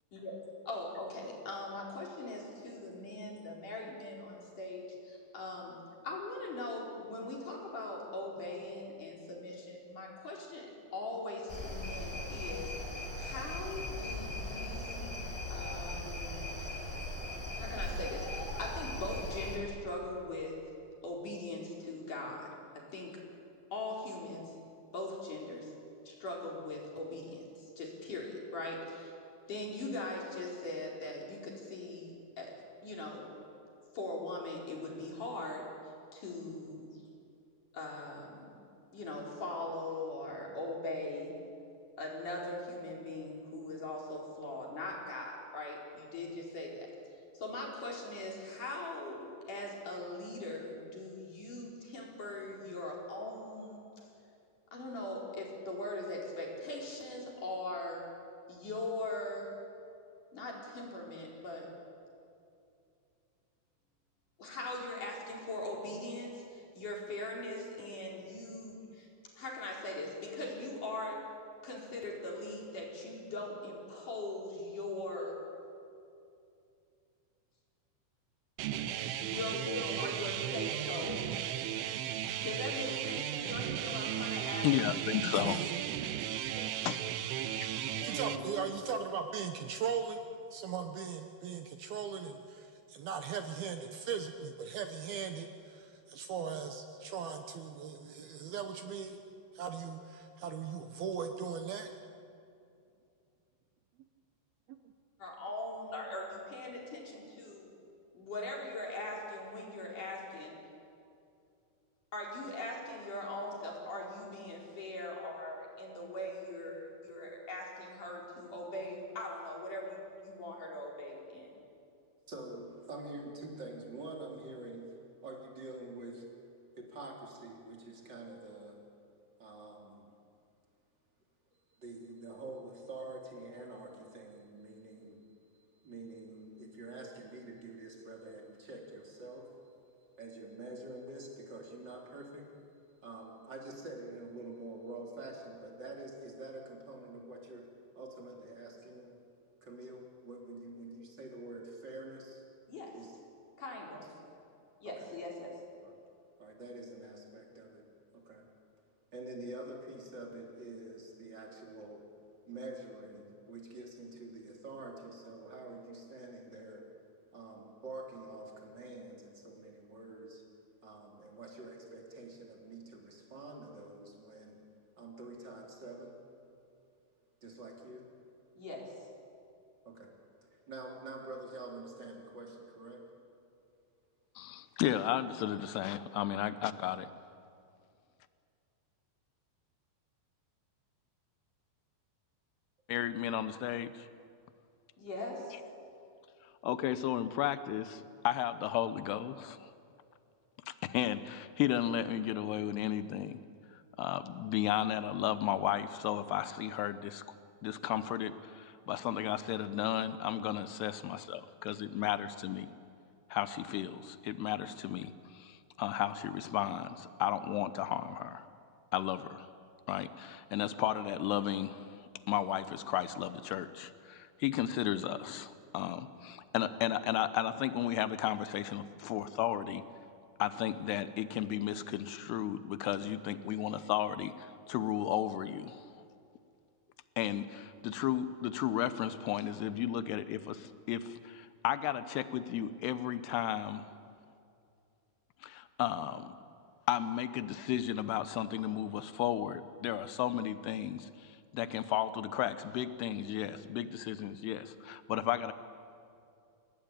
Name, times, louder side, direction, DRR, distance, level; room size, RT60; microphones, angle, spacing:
voice 1, 0.6-5.8 6.0-16.7 17.5-20.6 21.0-23.2 23.7-24.6 24.9-25.7 26.1-29.1 29.5-33.3 33.9-35.7 36.1-36.9 37.7-38.5 38.9-41.3 42.0-46.9 47.3-54.1 54.7-58.1 58.5-59.6 60.3-61.7 64.4-69.1 69.4-71.3 71.6-75.4 79.2-81.3 82.4-84.7 105.2-107.7 108.1-110.5 112.1-121.5 152.7-153.0 153.6-154.1 154.8-155.6 178.6-178.9 195.0-195.6, left 2 dB, 45° left, -2 dB, 5.5 m, -41 dB
sound 1, 11.5-19.6, left 1 dB, 5° left, 3.7 m, -39 dB
sound 2, 78.6-88.4, right 11 dB, 85° right, 3.3 m, -36 dB
voice 2, 84.6-85.6 86.8-87.0 184.4-187.1 192.9-194.1 196.6-199.7 200.7-203.4 204.0-207.2 207.6-212.7 213.3-218.5 218.9-219.5 219.9-229.8 230.4-235.8 237.2-243.9 245.4-246.4 246.9-255.5, left 12 dB, 75° left, 13 dB, 2.7 m, -34 dB
voice 3, 85.3-85.8 86.5-86.7 88.0-90.2 90.5-99.2 99.5-101.9 104.7-104.8, right 7 dB, 70° right, 6 dB, 2.5 m, -39 dB
voice 4, 88.0-88.9 122.3-124.9 125.2-126.3 126.8-128.8 129.4-130.1 131.7-135.3 135.5-139.7 140.2-142.5 143.0-149.2 149.6-152.4 152.9-153.2 154.0-154.4 154.8-155.1 155.8-155.9 156.4-157.8 158.1-158.5 159.1-162.1 162.5-166.8 167.3-170.4 170.8-174.6 175.0-176.2 177.4-178.1 179.9-180.1 180.5-183.0, right 2 dB, 25° right, -1 dB, 3.7 m, -47 dB
29.5 x 18.0 x 9.0 m, 2.5 s
omnidirectional pair, 5.4 m